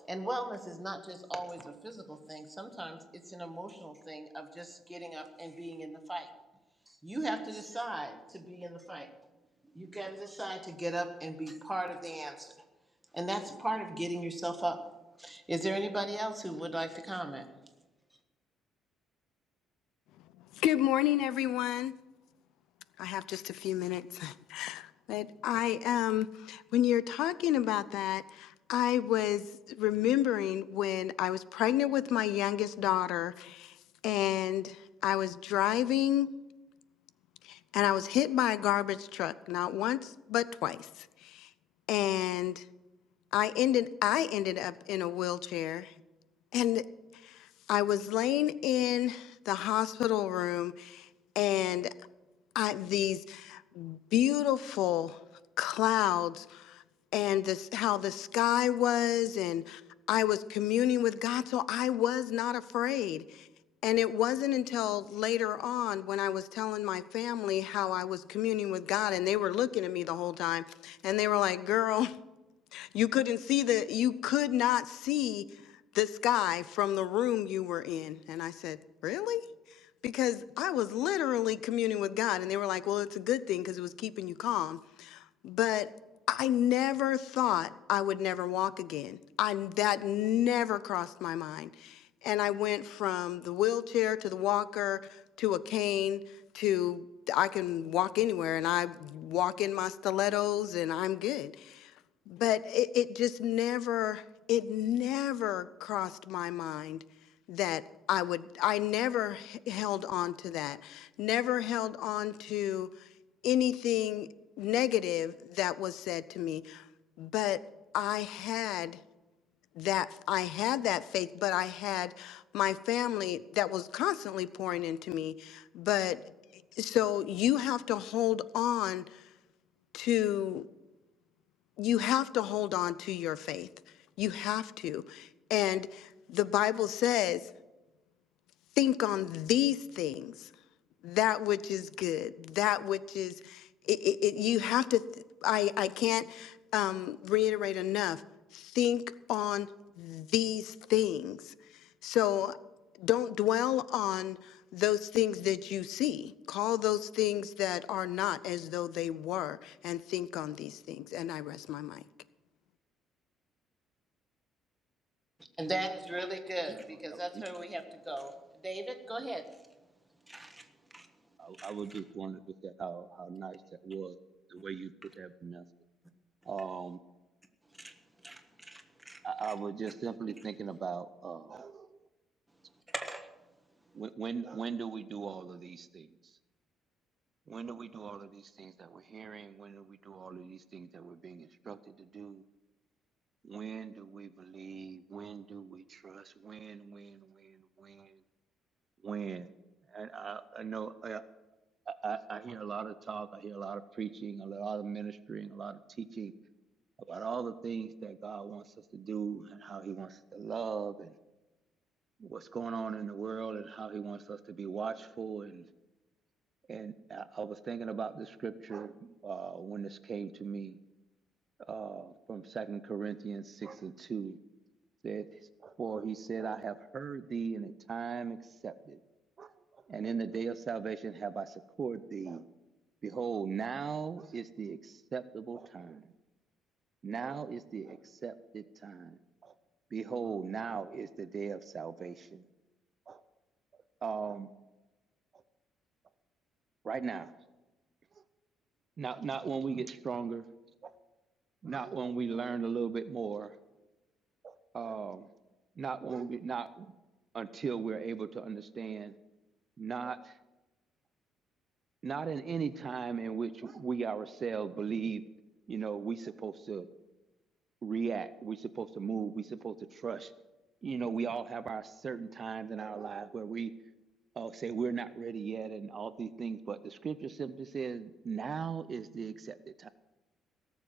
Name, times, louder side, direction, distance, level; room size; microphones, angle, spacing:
voice 1, 0.1-6.3 6.9-9.1 9.7-12.5 13.1-14.8 15.2-17.5 165.6-168.3 168.6-169.4 170.3-170.7 170.9-171.1 171.6-171.7 177.8-177.9 178.2-179.2 182.9-183.3, right 1 dB, 5° right, 1.4 m, -38 dB
voice 2, 20.6-21.9 23.0-33.8 34.0-36.3 37.4-41.5 41.9-42.6 43.3-45.9 46.5-46.8 47.2-51.1 51.4-51.9 52.5-55.2 55.6-56.8 57.1-59.8 60.1-63.5 63.8-72.2 72.7-75.4 75.9-79.4 80.0-85.9 86.3-96.3 96.5-101.9 102.3-107.0 107.5-112.9 113.4-114.3 114.6-116.8 117.2-117.6 117.9-119.0 119.8-126.2 126.8-129.2 129.9-130.7 131.8-133.7 134.2-137.4 138.8-140.5 141.0-148.2 148.5-149.7 150.0-151.5 152.0-152.6 153.0-162.0, left 12 dB, 85° left, 0.4 m, -30 dB
voice 3, 167.1-167.4 171.4-174.2 174.5-175.6 176.5-177.0 179.2-182.0 183.9-186.1 187.5-192.4 193.4-198.1 199.0-199.5 199.9-201.2 201.9-206.3 207.0-211.1 212.2-215.7 216.7-220.8 221.7-224.4 225.0-225.3 225.6-229.0 229.4-229.5 229.9-232.4 233.0-236.1 237.0-239.5 239.9-242.5 243.1-243.2 244.0-244.5 246.8-247.3 249.0-250.4 250.8-250.9 251.6-253.6 254.4-255.3 255.8-256.9 257.3-259.1 259.8-260.4 262.0-265.2 265.7-266.9 267.8-270.3 270.8-273.7 274.4-279.9, right 6 dB, 35° right, 0.5 m, -39 dB
17.5 x 7.1 x 7.7 m
cardioid pair, 150°, 0 cm